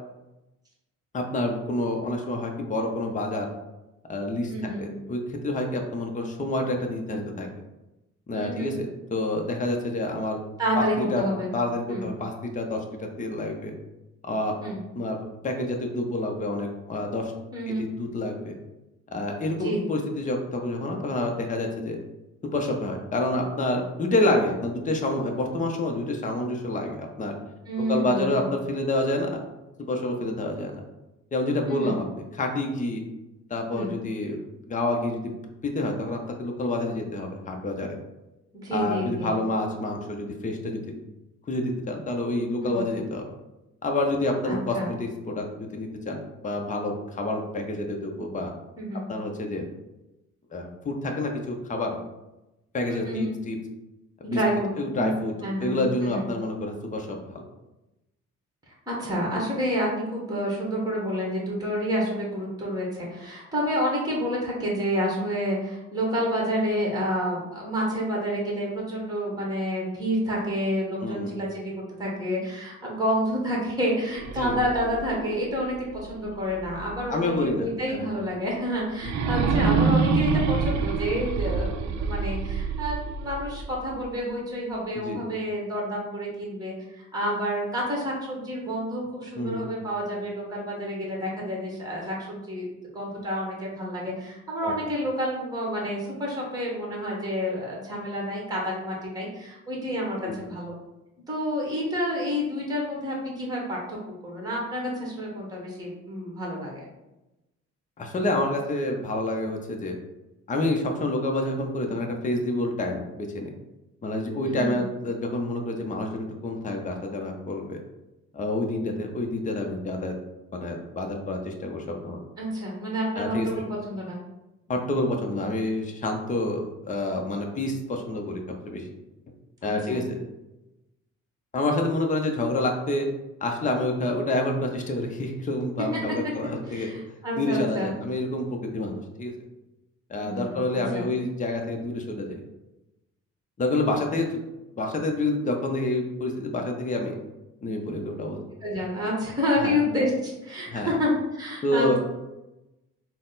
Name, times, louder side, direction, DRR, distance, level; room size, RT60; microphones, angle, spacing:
voice 1, 1.1-3.5 4.1-7.5 8.3-10.4 10.8-11.3 11.5-13.7 14.2-14.6 14.9-15.2 15.4-17.3 17.7-18.5 19.1-22.0 22.5-27.3 27.9-29.4 29.9-30.8 31.3-32.0 32.3-33.0 33.5-34.4 34.7-35.2 35.6-38.0 38.7-40.8 41.5-43.3 43.8-48.5 49.1-49.7 50.5-52.0 52.7-53.6 54.2-54.4 54.8-55.3 55.6-57.4 71.0-71.3 74.4-74.5 77.1-78.1 84.9-85.2 89.4-89.7 94.6-94.7 100.2-100.3 108.0-109.9 110.5-113.5 114.0-117.8 118.3-120.1 120.5-122.2 123.1-123.5 124.7-128.9 129.6-130.2 131.5-133.1 133.4-136.9 137.4-139.3 140.1-142.4 143.6-144.4 144.8-147.1 147.6-148.4 149.6-149.7 150.7-150.9 151.6-152.0, left 2 dB, 25° left, 2 dB, 0.6 m, -28 dB
voice 2, 4.5-4.8 8.3-8.7 10.6-11.5 11.9-12.1 14.6-14.8 17.5-17.8 19.6-19.8 27.7-28.4 31.7-32.0 33.7-33.9 38.5-39.4 42.6-42.9 44.4-44.9 48.8-49.0 52.9-53.3 54.2-56.2 58.9-92.7 92.9-100.7 101.3-106.8 114.4-114.8 122.4-124.2 129.6-130.0 136.7-137.9 140.2-141.0 148.6-152.0, equal, 10° right, -2 dB, 1.2 m, -29 dB
sound 1, 74.1-77.0 77.5-77.6 79.0-84.0, right 5 dB, 65° right, 0.5 m, -26 dB
4.0 x 2.1 x 3.8 m, 0.97 s
cardioid pair, 90°, 30 cm